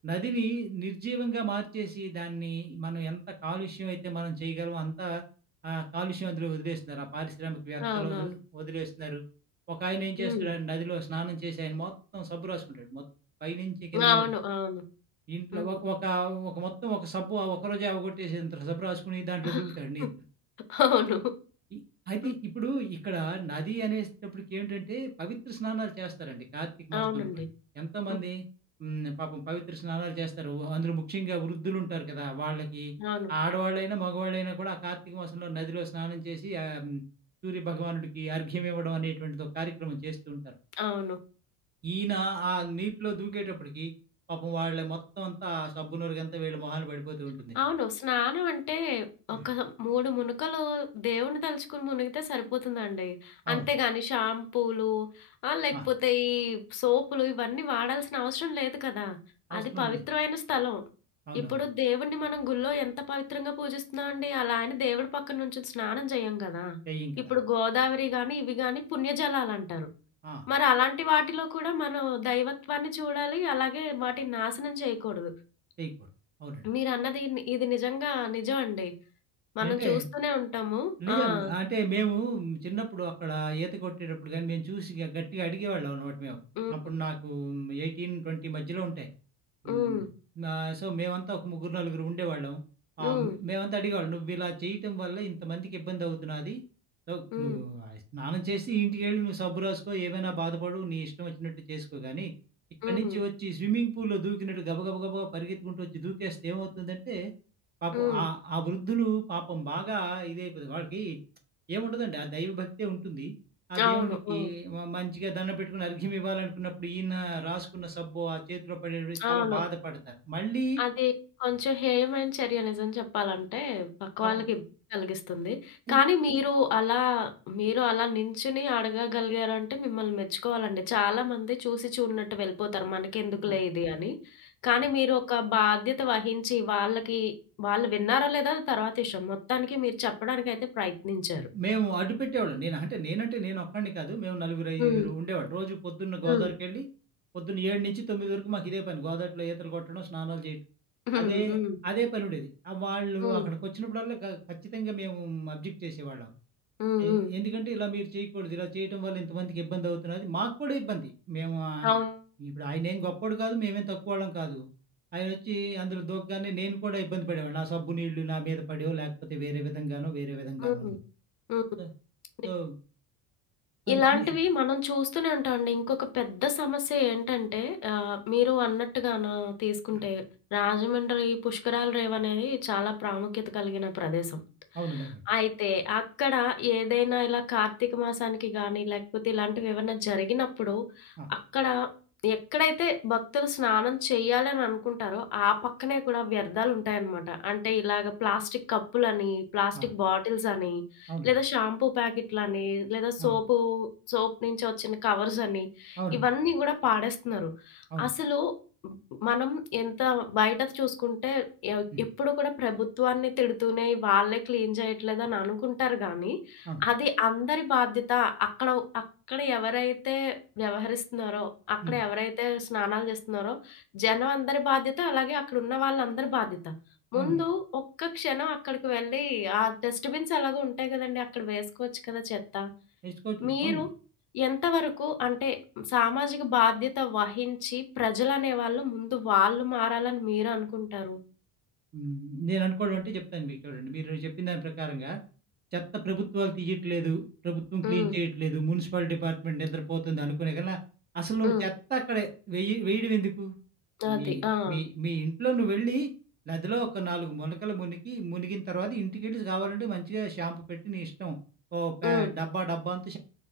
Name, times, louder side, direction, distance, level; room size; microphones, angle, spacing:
voice 1, 0.0-5.2 5.6-9.2 9.7-13.0 13.4-14.3 15.3-20.1 21.7-21.8 22.1-27.4 27.8-28.4 28.8-32.9 33.3-37.0 37.4-40.4 41.8-43.9 44.3-47.6 49.3-49.5 53.5-53.7 55.7-55.9 59.5-60.0 61.3-61.6 66.9-67.2 70.2-70.4 75.8-75.9 76.4-76.7 79.6-80.1 81.0-86.4 86.7-89.1 89.6-90.0 90.4-92.6 93.0-96.6 97.1-102.3 102.9-107.3 107.8-111.2 111.7-113.3 113.7-120.0 120.3-120.8 124.2-124.4 125.9-126.0 133.5-133.6 141.5-146.9 147.3-150.6 151.1-151.6 151.8-156.3 157.0-161.9 162.4-164.7 165.1-170.9 171.8-171.9 172.4-172.7 173.9-174.3 184.7-185.2 191.2-191.3 199.8-199.9 201.1-201.3 203.2-203.3 206.0-206.2 207.9-208.1 211.9-212.0 216.7-216.8 221.8-221.9 227.1-227.4 233.0-233.8 241.9-245.2 245.7-250.8 251.1-253.6 254.0-256.1 256.5-261.3 261.7-263.2, right 4 dB, 25° right, 0.5 m, -33 dB
voice 2, 7.8-8.3 10.2-10.5 13.9-14.8 15.5-15.6 19.4-19.6 20.0-20.1 20.7-21.2 22.2-22.3 26.9-27.5 33.0-33.3 40.8-41.2 47.5-59.2 59.5-60.8 61.3-66.8 67.3-69.9 70.5-75.3 76.6-78.9 79.6-81.5 86.6-87.0 89.6-90.1 93.0-93.4 97.3-97.6 102.8-103.2 107.9-108.2 113.7-114.5 119.2-119.6 120.8-121.1 121.4-124.6 124.9-141.5 144.8-145.1 146.2-146.5 151.1-151.8 153.2-153.5 156.8-157.3 161.8-162.2 170.6-171.0 171.5-171.6 173.9-180.2 180.5-184.4 184.8-191.9 192.2-208.5 208.8-226.7 227.1-232.7 233.4-233.9 234.3-241.2 247.8-248.1 251.4-251.7 254.0-254.8 262.0-262.3, left 8 dB, 55° left, 0.7 m, -28 dB
4.1 x 2.0 x 2.5 m
cardioid pair, 110°, 43 cm